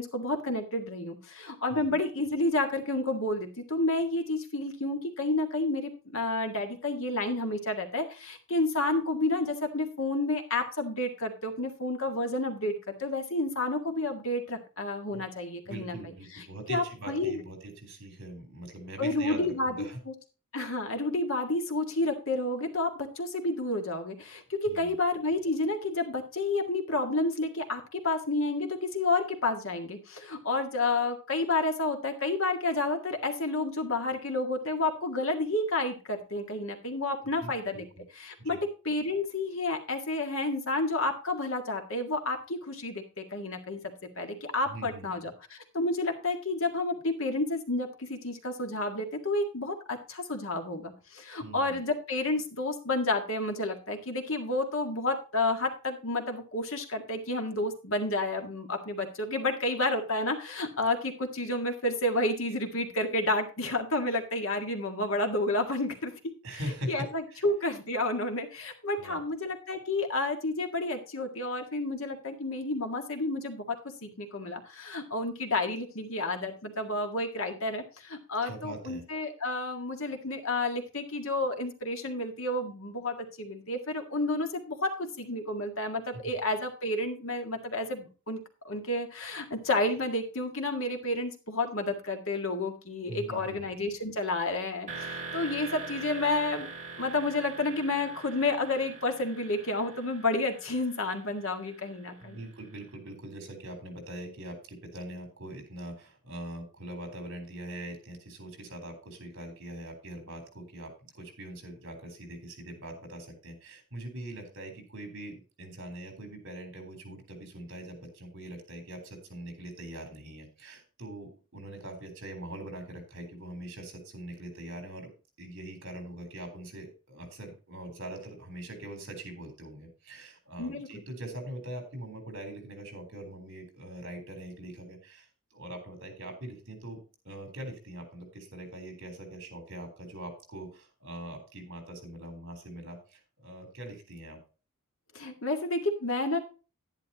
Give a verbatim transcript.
इसको बहुत कनेक्टेड रही हूँ और मैं बड़ी ईज़िली जाकर के उनको बोल देती हूँ। तो मैं ये चीज़ फ़ील की हूँ कि कहीं न कहीं मेरे अ, डैडी का ये लाइन हमेशा रहता है कि इंसान को भी ना जैसे अपने फ़ोन में ऐप्स अपडेट करते हो, अपने फ़ोन का वर्ज़न अपडेट करते हो, वैसे ही इंसानों को भी अपडेट रख अ, होना चाहिए कहीं न बिल्कुल, कहीं। बिल्कुल। बहुत कि ही आप अच्छी बात कही, वही बहुत ही अच्छी सीख है। मतलब मैं भी इसे याद रूढ़िवादी रखूँगा। सोच हाँ, रूढ़िवादी सोच ही रखते रहोगे तो आप बच्चों से भी दूर हो जाओगे। क्योंकि कई हुँ, बार वही चीज़ है ना कि जब बच्चे ही अपनी प्रॉब्लम्स लेके आपके पास नहीं आएँगे तो किसी और के पास जाएँगे। और ज कई बार ऐसा होता है, कई बार क्या ज़्यादातर ऐसे लोग जो बाहर के लोग होते हैं वो आपको गलत ही गाइड करते हैं कहीं न कहीं, वो अपना बिल्कुल, फ़ायदा देखते बिल्कुल। हैं। जी। बट एक पेरेंट्स ही है ऐसे हैं इंसान जो आपका भला चाहते हैं, वो आपकी खुशी देखते हैं कहीं न कहीं सबसे पहले कि आप हुँ, हर्ट हुँ, ना हो हुँ। जाओ। तो मुझे लगता है कि जब हम अपने पेरेंट्स से जब किसी चीज़ का सुझाव लेते हैं तो एक बहुत अच्छा सुझाव होगा। और हुँ, जब पेरेंट्स दोस्त बन जाते हैं मुझे लगता है कि देखिए वो तो बहुत अ, हद तक मतलब कोशिश करते हैं कि हम दोस्त बन जाएँ अम, अपने बच्चों के, बट कई बार होता है ना अ, कि कुछ चीज़ों में फिर से वही चीज़ रिपीट करके डाँट दिया तो हमें लगता है यार ये मम्मा बड़ा दोगलापन कर दी कि ऐसा क्यों कर दिया उन्होंने। बट हाँ, मुझे लगता है कि अ, चीज़ें बड़ी अच्छी होती हैं और फिर मुझे लगता है कि मेरी मम्मा से भी मुझे बहुत कुछ सीखने को मिला। उनकी डायरी लिखने की आदत मतलब अ, वो एक राइटर है। अ, क्या तो बात है! उनसे अ, मुझे लिखने अ, लिखने की जो इंस्पिरेशन मिलती है वो बहुत अच्छी मिलती है। फिर उन दोनों से बहुत कुछ सीखने को मिलता है मतलब ए हुँ, एज़ अ पेरेंट मैं मतलब एज़ अ उन उनके चाइल्ड मैं देखती हूँ कि ना मेरे पेरेंट्स बहुत मदद करते हैं लोगों की, हुँ, एक हुँ, हुँ, हुँ। ऑर्गनाइज़ेशन चला रहे हैं। तो ये सब चीज़ें मैं मतलब मुझे लगता है ना कि मैं खुद में अगर वन परसेंट भी लेके आऊँ तो मैं बड़ी अच्छी इंसान बन जाऊँगी कहीं न कहीं। बिल्कुल, बिल्कुल, बिल्कुल, जैसा कि आपने बताया कि आपके पिता ने आपको इतना अ, खुला वातावरण दिया है, इतनी अच्छी सोच के साथ आपको स्वीकार किया है, आपकी हर बात को कि आप कुछ भी उनसे जाकर सीधे के सीधे बात बता सकते हैं। मुझे भी यही लगता है कि कोई भी इंसान है या कोई भी पेरेंट है, वो झूठ तभी सुनता है जब बच्चों को ये लगता है कि आप सच सुनने के लिए तैयार नहीं हैं। तो उन्होंने काफ़ी अच्छा ये माहौल बना के रखा है कि वो हमेशा सच सुनने के लिए तैयार हैं और यही कारण होगा कि आप उनसे अक्सर और ज़्यादातर हमेशा केवल सच ही बोलते होंगे। अ, जी, बिल्कुल। तो जैसा आपने बताया आपकी मम्मा को डायरी लिखने का शौक है और मम्मी एक अ, राइटर हैं, एक लेखक हैं और आपने बताया कि आप भी लिखती हैं, तो अ, क्या लिखती हैं आप? मतलब किस तरह का ये कैसा क्या शौक है आपका जो आपको अ, आपकी माता से मिला, माँ से मिला? अ, क्या लिखती हैं आप? वैसे देखिए मैं ना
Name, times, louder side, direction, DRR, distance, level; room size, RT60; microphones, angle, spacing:
voice 1, 0.0-17.4 19.0-20.1 20.5-37.9 38.2-43.8 44.2-66.3 66.9-73.8 74.0-96.7 97.0-102.4 130.6-131.0 145.1-146.4, left 2 dB, 70° left, 5 dB, 1.8 m, -30 dB
voice 2, 15.6-20.0 24.7-24.9 37.4-38.0 38.4-38.6 44.7-45.1 51.4-51.8 66.4-67.1 67.3-67.4 69.0-69.2 78.4-79.0 86.3-86.4 93.1-93.7 102.2-125.1 125.4-137.0 137.2-144.4, right 1 dB, 60° right, 5 dB, 3.9 m, -42 dB
sound 1, 94.9-102.7, right 4 dB, 35° right, 2.9 m, -43 dB
10.5 x 10.5 x 2.9 m, 0.33 s
head